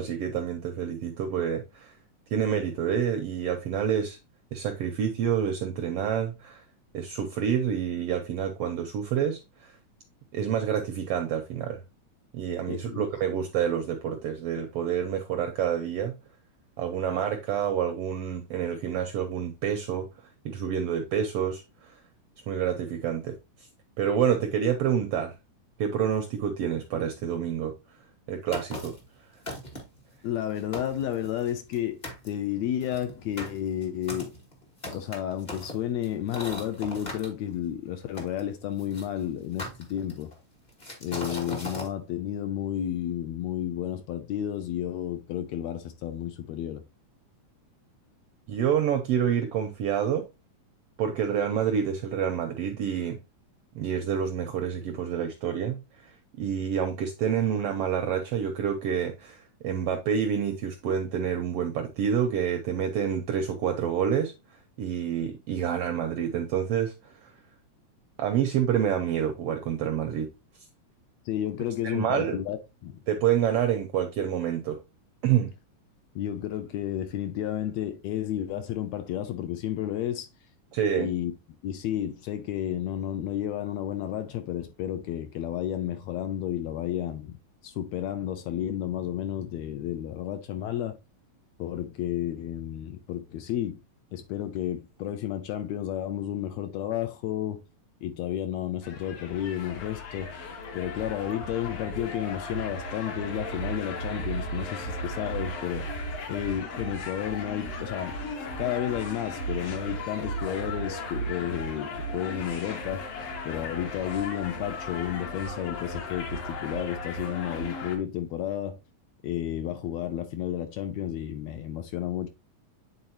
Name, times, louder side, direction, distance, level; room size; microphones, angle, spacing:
voice 1, 0.0-2.0 2.3-4.2 4.5-6.6 6.9-9.8 10.3-11.8 12.3-16.1 16.8-20.1 20.4-21.9 22.5-23.4 24.0-25.3 25.8-27.7 28.3-29.0 48.5-50.3 51.0-53.2 53.7-64.3 64.8-67.3 68.2-70.3 71.8-72.4 73.1-74.8 75.2-75.5 80.7-81.1, right 8 dB, 80° right, 1.4 m, -28 dB
voice 2, 12.7-13.0 30.2-34.3 34.9-40.3 41.0-46.8 71.2-73.0 76.1-80.3 81.0-81.3 81.6-87.4 87.6-91.0 91.6-93.8 94.1-97.6 98.0-100.3 100.7-105.9 106.3-108.2 108.6-113.0 113.4-118.8 119.2-122.3, left 11 dB, 75° left, 1.7 m, -32 dB
sound 1, 28.5-29.1 29.4-30.0 30.4-30.5 30.7-31.8 32.0-32.3 32.8-37.3 38.2-39.0 39.6-40.3 40.8-41.9, left 1 dB, 35° left, 0.7 m, -38 dB
sound 2, 98.8-118.0, left 1 dB, 60° left, 2.0 m, -36 dB
8.8 x 4.0 x 2.8 m
omnidirectional pair, 3.4 m